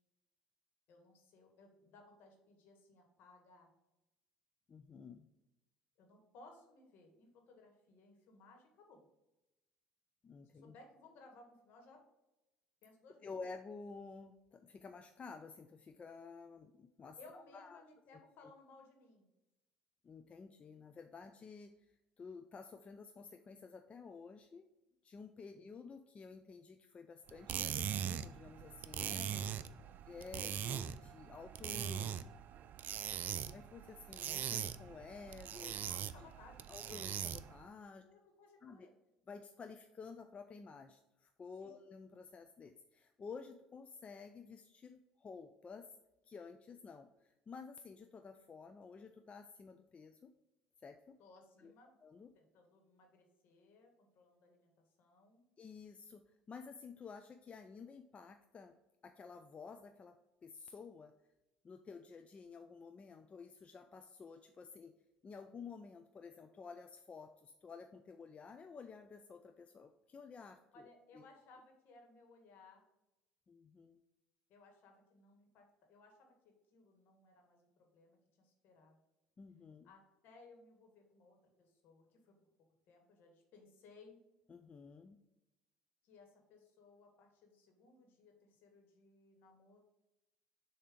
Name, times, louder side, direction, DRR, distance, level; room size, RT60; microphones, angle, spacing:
voice 1, 0.9-3.7 6.0-9.1 10.4-12.0 12.8-13.3 17.2-19.3 25.5-25.6 29.2-30.0 30.7-30.8 35.9-36.7 38.0-38.9 41.6-41.8 51.2-51.9 52.3-54.7 55.0-55.4 70.7-72.8 74.5-79.0 79.8-82.3 82.9-84.2 86.0-89.8, left 3 dB, 60° left, 3 dB, 1.5 m, -62 dB
voice 2, 4.7-5.3 10.2-10.8 13.2-17.8 20.0-24.7 25.0-29.3 30.1-32.3 33.5-35.9 36.7-38.0 38.6-38.9 39.3-45.9 46.2-50.3 50.8-51.2 51.6-51.7 52.0-52.3 55.6-58.7 59.0-60.2 60.4-61.1 61.6-64.9 65.2-71.3 73.5-74.0 79.4-79.9 84.5-85.2, left 5 dB, 30° left, 6 dB, 0.4 m, -52 dB
sound 1, 27.3-37.6, right 9 dB, 50° right, 0.3 m, -41 dB
6.6 x 2.8 x 5.0 m, 0.95 s
hypercardioid pair, 65°, 4 cm